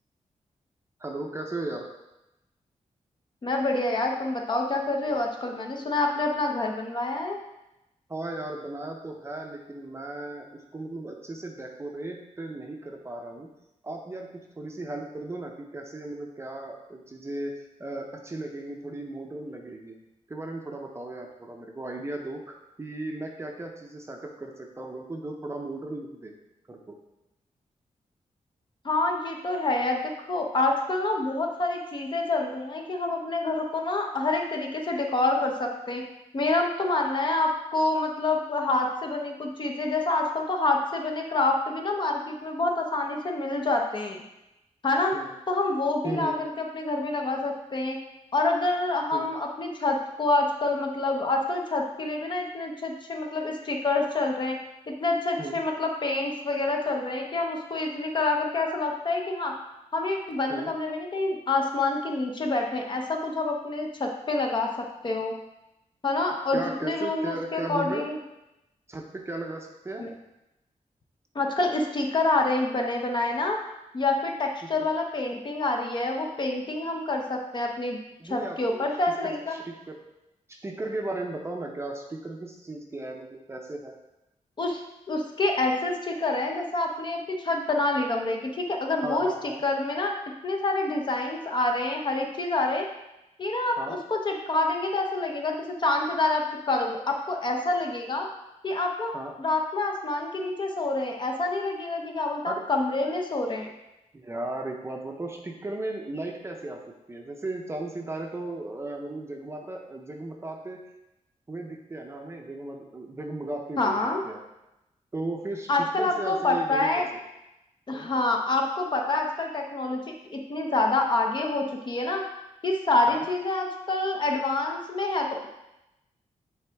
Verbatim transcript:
Hello, कैसे हो यार। मैं बढ़िया यार। तुम बताओ क्या कर रहे हो आजकल? मैंने सुना है आपने अपना घर बनवाया है। हाँ यार, बनाया तो है लेकिन मैं उसको मतलब अच्छे से डेकोरेट नहीं कर पा रहा हूँ। आप यार कुछ थोड़ी सी हेल्प कर दो ना कि कैसे मतलब क्या चीजें अ, अच्छी लगेंगी, थोड़ी मॉडर्न लगेगी, के बारे में थोड़ा बताओ यार, थोड़ा मेरे को आइडिया दो कि मैं क्या क्या चीजें सेटअप कर सकता हूँ घर को जो थोड़ा मॉडर्न लुक दे घर को। हाँ, ये तो है यार। देखो आजकल ना बहुत सारी चीजें चल रही हैं कि हम अपने घर को ना हर एक तरीके से डेकोर कर सकते हैं। मेरा तो मानना है आपको मतलब हाथ से बनी कुछ चीजें, जैसे आजकल तो हाथ से बने क्राफ्ट भी ना मार्केट में बहुत आसानी से मिल जाते हैं, है ना। हम्म तो हम वो भी ला हम्म करके अपने घर में लगा सकते हैं। और अगर हम्म हम अपनी छत को आजकल मतलब आजकल छत के लिए भी ना इतने अच्छे अच्छे मतलब स्टिकर्स चल रहे हैं, इतने अच्छे हम्म अच्छे मतलब पेंट्स वगैरह चल रहे हैं कि हम उसको इजीली करा करके ऐसा लगता है कि हाँ, हम ये बंद हम्म कमरे में नहीं कहीं आसमान के नीचे बैठे हैं, ऐसा कुछ आप अपने छत पे लगा सकते हो, है ना। और क्या जितने कैसे रूम है क्या उसके क्या बोल रहे हो? अकॉर्डिंग छत पे क्या लगा सकते हैं? आजकल स्टिकर आ रहे हैं बने बनाए ना, या फिर टेक्सचर वाला पेंटिंग आ रही है, वो पेंटिंग हम कर सकते हैं अपनी नहीं, छत आप के ऊपर, तो ऐसा स्टिकर लगेगा। स्टिकर स्टिकर के बारे में बताओ ना, क्या स्टिकर किस चीज के है, मतलब कैसे है? उस उसके ऐसे स्टिकर हैं जैसे आपने अपनी छत बना ली कमरे की, ठीक है, अगर हाँ वो हाँ हाँ स्टिकर में ना इतने सारे डिजाइन आ रहे हैं, हर एक चीज आ रहे हैं कि ना आप हाँ। उसको चिपका देंगे तो ऐसा लगेगा जैसे चांद सितारे आप चिपका दोगे, आपको ऐसा लगेगा कि आप ना हाँ, रात में आसमान के नीचे सो रहे हैं, ऐसा नहीं लगेगा कि क्या बोलते हैं आप अरे कमरे में सो रहे हैं। यार एक बात बताओ, स्टिकर में लाइट कैसे आ सकती है? जैसे चांद सितारे तो अ, मतलब जगमाता जगमगाते हुए दिखते हैं ना, हमें जगमग जगमगाते हुए हाँ, दिखते हैं। तो फिर आजकल स्टिकर से आपको ऐसे पता बने है। कैसे? हम्म हाँ, आपको पता है आजकल टेक्नोलॉजी इतनी ज्यादा आगे हो चुकी है ना कि सारी हाँ। चीजें आजकल एडवांस में है। तो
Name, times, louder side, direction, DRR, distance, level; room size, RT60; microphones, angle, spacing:
voice 1, 1.0-1.9 8.1-13.5 13.8-14.3 14.6-20.0 20.3-26.3 26.7-27.0 45.1-45.3 46.0-46.4 49.1-49.3 55.4-55.6 60.5-60.7 66.5-68.1 68.9-70.1 78.2-78.8 79.2-80.0 80.5-84.0 89.0-89.6 93.8-94.0 99.1-99.3 102.5-102.7 104.1-106.8 107.1-110.8 111.5-114.0 114.2-114.4 115.1-117.0 117.9-118.1 123.1-123.2, right 2 dB, 20° right, 2 dB, 0.6 m, -36 dB
voice 2, 3.4-7.4 28.8-36.0 36.3-44.2 44.8-45.1 45.5-48.0 48.3-54.6 54.9-59.5 59.9-64.7 65.0-65.3 66.0-68.2 70.0-70.1 71.3-73.6 73.9-78.0 78.3-79.6 84.6-84.8 85.1-89.3 89.6-90.1 90.4-92.8 93.4-98.3 98.6-99.1 99.4-103.7 113.8-114.2 115.7-117.1 117.9-120.0 120.3-122.2 122.6-125.5, left 2 dB, 35° left, 2 dB, 0.7 m, -27 dB
8.7 x 3.5 x 3.4 m, 0.92 s
wide cardioid pair, 170°, 13 cm